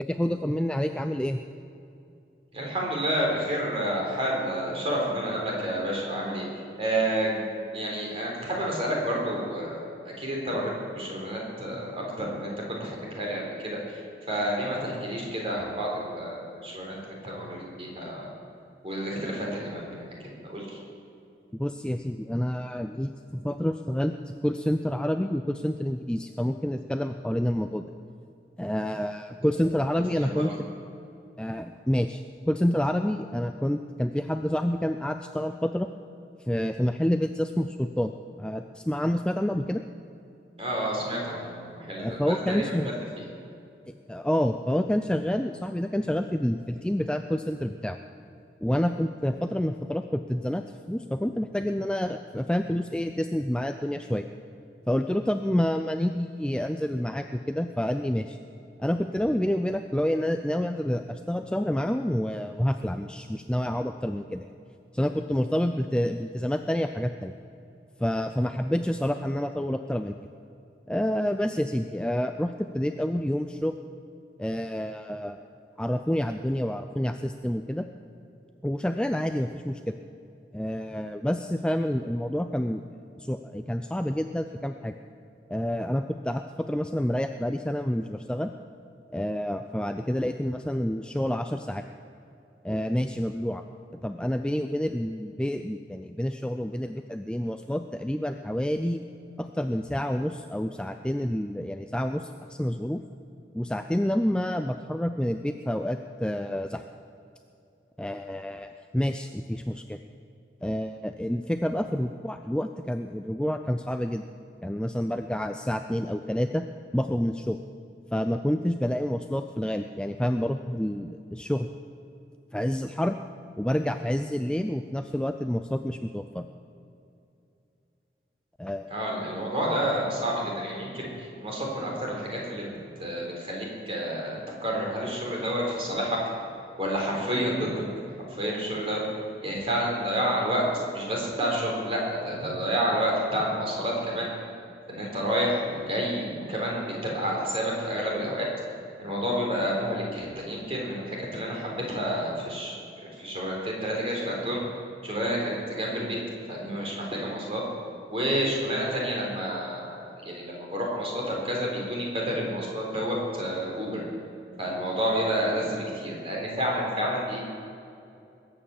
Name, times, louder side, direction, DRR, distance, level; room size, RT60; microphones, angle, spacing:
voice 1, 0.0-1.4 21.6-27.9 28.6-30.5 31.4-35.9 36.4-38.1 38.4-39.8 42.0-42.9 44.1-48.0 48.6-54.2 54.9-58.4 58.8-64.5 64.9-67.3 68.0-70.1 70.9-73.7 74.4-75.4 75.8-77.9 78.6-79.9 80.5-82.8 83.2-84.9 85.5-88.5 89.1-91.8 92.6-93.6 94.0-99.0 99.4-103.0 103.5-106.8 108.0-110.0 110.6-114.2 114.6-116.7 116.9-117.6 118.1-121.7 122.5-123.2 123.6-126.5 128.6-128.9, equal, 5° left, 6 dB, 0.3 m, -28 dB
voice 2, 2.5-6.4 6.8-7.4 7.7-17.0 17.2-18.3 18.8-20.8 30.2-30.6 40.6-42.9 128.9-132.7 133.0-136.2 136.8-137.8 138.3-139.0 139.4-140.6 140.9-144.3 144.9-148.4 149.0-154.6 155.0-156.2 156.5-157.6 158.1-164.1 164.6-167.4, equal, 35° right, -2 dB, 3.9 m, -29 dB
20.5 x 8.8 x 7.3 m, 2.6 s
head